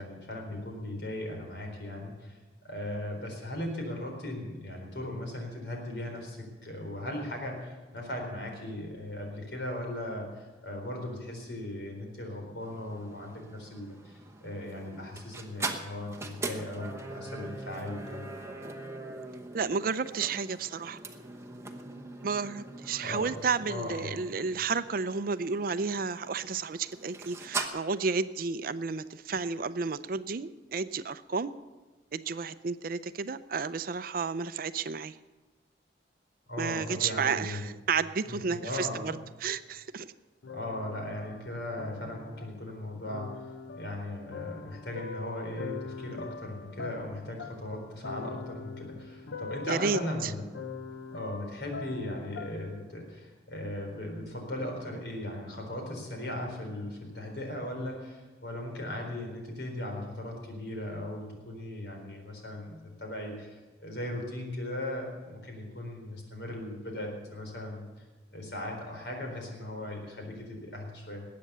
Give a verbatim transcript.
يعني فعلًا بيكون بيضايق أنا معاكِ يعني. آآ بس هل أنتِ جرّبتِ إن يعني طُرق مثلًا أنتِ تهدّي بيها نَفْسِك، وهل الحاجة نفعت معاكِ آآ قبل كده والّا آآ برضه بتحسّي إن أنتِ غضبانة وعندِك نَفْس ال آآ يعني الأحاسيس إن إن هو أنتِ متضايقة وحاسة بالانفعال وكده؟ لأ، ما جرّبتش حاجة بصراحة، ما جرّبتش. حاولت آه، أعمل آه. ال الحركة اللي هُم بيقولوا عليها، واحدة صاحبتي كانت قالت لي: "اقعدي عدّي قبل ما تنفعلي وقبل ما تردّي، عدّي الأرقام، عدّي واحد، اتنين، تلاتة كده." آآ بصراحة ما نفعتش معايا، ما آه، طَب جاتش مع يعني عدّيت إمم، واتنرفزت برضه. آه. آه، لأ، يعني كده فعلًا ممكن يكون الموضوع يعني آآ محتاج إن هو إيه، تفكير أكتر من كده أو محتاج خطوات فعّالة أكتر من كده. طَب أنتِ يا عامةً ريت. لمّا بت آه، بتحبّي يعني آآ بت آآ ب بتفضّلي أكتر إيه، يعني الخطوات السريعة في ال في التهدئة والّا والّا ممكن عادي إن أنتِ تهدي على فترات كبيرة أو تكوني يعني مثلًا تتّبعي زي روتين كده ممكن يكون مستمر لبضعة مثلًا ساعات أو حاجة بحيث إن هو يخلّيكِ تبقي أهدى شوية؟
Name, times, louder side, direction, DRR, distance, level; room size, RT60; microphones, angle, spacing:
voice 1, 0.0-2.4 2.6-18.3 23.0-23.3 23.7-24.1 36.5-37.7 38.3-39.1 40.5-43.3 43.7-50.4 50.9-67.9 68.3-71.3, left 1 dB, 70° left, 2 dB, 4.1 m, -38 dB
sound 1, 12.6-27.7, right 3 dB, 15° right, 1.0 m, -42 dB
voice 2, 19.5-21.0 22.2-31.5 32.1-35.2 36.6-40.1 49.7-50.3, right 5 dB, 50° right, 13 dB, 0.5 m, -32 dB
sound 2, 40.4-42.7 43.1-52.8, left 4 dB, 90° left, 0.8 m, -43 dB
20.0 x 8.6 x 6.8 m, 1.2 s
head